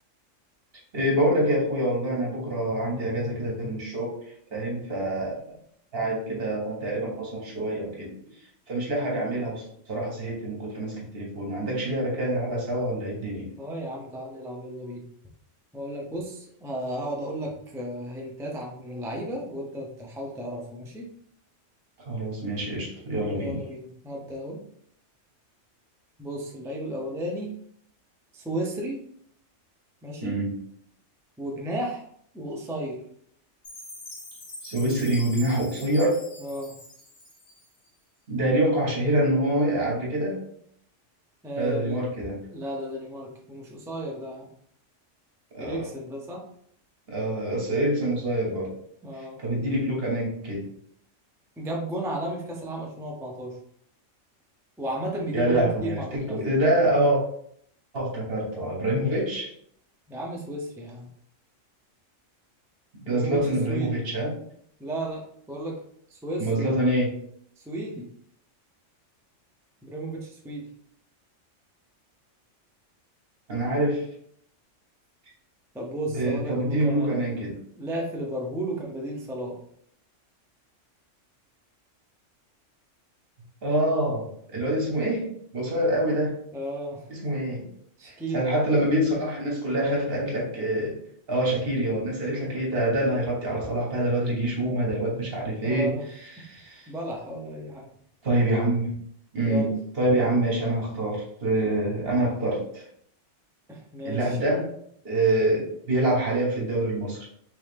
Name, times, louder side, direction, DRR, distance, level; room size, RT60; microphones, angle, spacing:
voice 1, 0.9-4.2 4.5-5.4 5.9-8.1 8.7-13.5 22.0-23.6 30.2-30.5 34.6-36.2 38.3-40.4 41.5-42.4 45.5-45.9 47.1-48.7 49.4-50.7 55.3-57.2 57.9-59.5 63.0-64.3 66.4-67.1 73.5-74.1 76.1-77.6 83.6-85.3 85.5-86.3 87.1-87.7 88.0-90.9 91.3-95.9 96.5-96.9 98.2-99.0 99.3-99.7 100.0-102.8 104.0-104.7 105.0-107.3, right 1 dB, 50° right, -3 dB, 1.4 m, -26 dB
voice 2, 13.6-15.0 15.7-21.1 23.3-24.6 26.2-27.5 28.3-29.0 30.0-30.4 31.4-32.1 32.3-33.0 36.4-36.8 41.4-42.0 42.5-44.5 45.6-46.4 49.0-49.4 51.6-53.6 54.8-56.4 60.1-61.1 63.1-64.0 64.8-65.8 66.1-66.7 67.6-68.1 69.8-70.7 75.7-77.1 77.8-79.6 86.5-87.1 88.0-88.5 89.7-90.0 95.6-96.0 96.9-97.9 99.4-99.7 100.1-100.3 101.6-101.9 103.7-104.4, right 1 dB, 5° right, -1 dB, 0.3 m, -34 dB
Chime, 33.6-37.9, left 1 dB, 40° left, 1.0 m, -44 dB
3.3 x 3.1 x 3.4 m, 0.66 s
omnidirectional pair, 1.3 m